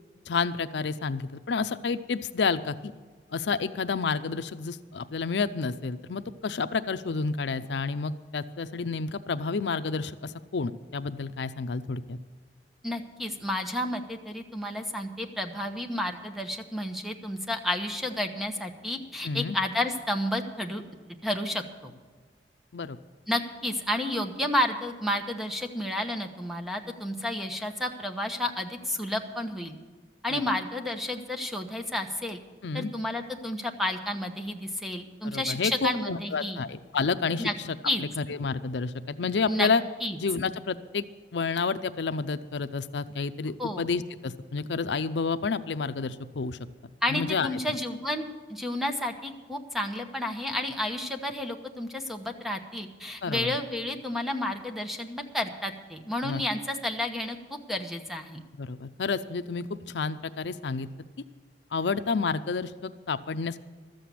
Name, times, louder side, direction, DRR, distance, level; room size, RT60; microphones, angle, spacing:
voice 1, 0.3-2.9 3.3-12.2 19.2-19.6 22.7-23.0 30.3-30.4 32.6-32.9 35.2-37.7 38.0-39.8 40.2-41.1 41.3-46.6 47.1-47.5 53.2-53.5 56.2-56.4 58.6-60.9 61.7-63.6, left 4 dB, 75° left, 11 dB, 0.5 m, -30 dB
voice 2, 12.8-20.8 21.2-21.9 23.3-29.7 30.2-32.4 32.7-36.6 37.4-37.5 37.8-38.0 39.5-39.7 40.0-40.2 43.6-43.8 47.0-58.4, left 1 dB, ahead, 5 dB, 1.1 m, -31 dB
13.0 x 7.7 x 8.4 m, 1.5 s
head